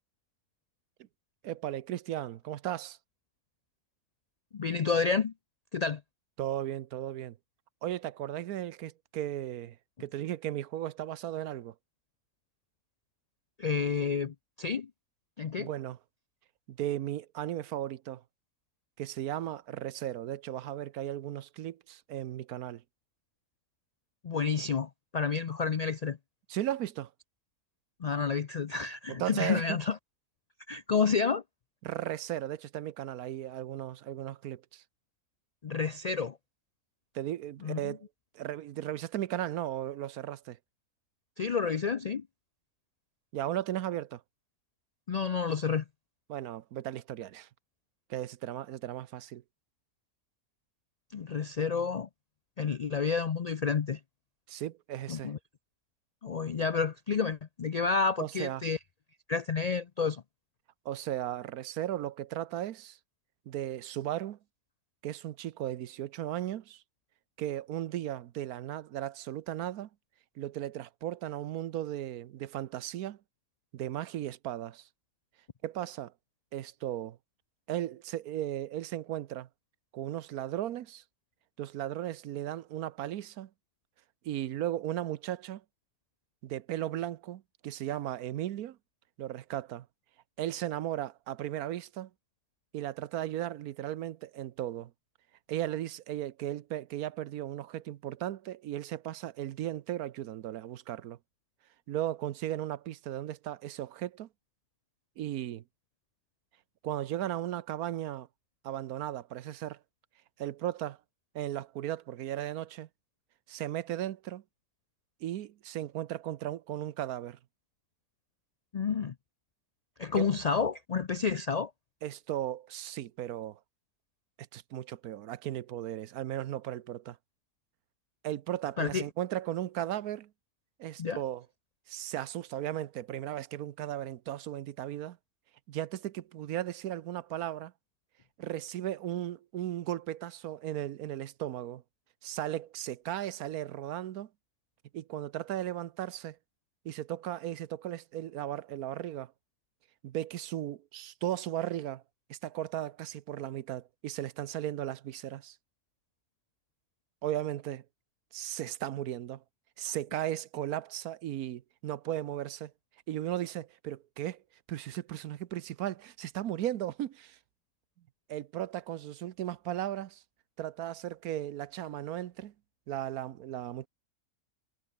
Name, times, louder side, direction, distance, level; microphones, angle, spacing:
voice 1, 1.4-3.0 6.4-7.4 7.8-11.7 15.6-16.0 16.7-18.2 19.0-22.8 26.5-27.1 29.1-29.8 31.8-34.8 37.1-38.1 38.3-40.6 43.3-44.2 46.3-47.5 48.1-49.4 54.5-55.3 58.2-58.6 60.8-63.0 63.5-64.4 65.0-66.8 67.4-69.9 70.4-73.2 73.7-74.9 75.6-76.1 76.5-77.2 77.7-79.5 79.9-81.0 81.6-83.5 84.2-85.6 86.4-88.8 89.2-89.9 90.4-92.1 92.7-94.9 95.5-101.2 101.9-104.3 105.2-105.6 106.8-108.3 108.6-109.8 110.4-111.0 111.3-112.9 113.5-114.4 115.2-117.4 120.1-120.3 122.0-123.6 124.5-127.2 128.2-130.3 130.8-131.4 131.9-135.2 135.7-137.7 138.4-141.8 142.2-144.3 144.9-146.4 146.8-149.3 150.0-152.0 152.3-155.6 157.2-157.8 158.3-159.4 159.8-162.7 163.1-164.4 164.7-167.4 168.3-170.2 170.6-172.5 172.9-173.9, right 12 dB, 80° right, 1.2 m, -36 dB
voice 2, 4.5-5.3 5.7-6.0 13.6-14.9 15.4-15.7 24.2-26.2 28.0-30.0 30.7-31.4 35.6-36.4 37.6-38.0 41.4-42.3 45.1-45.8 51.1-52.1 52.6-54.0 55.1-55.4 56.2-58.8 59.3-60.2 118.7-119.1 120.0-121.7 128.8-129.0 131.0-131.2, left 5 dB, 90° left, 0.3 m, -30 dB
omnidirectional pair, 1.6 m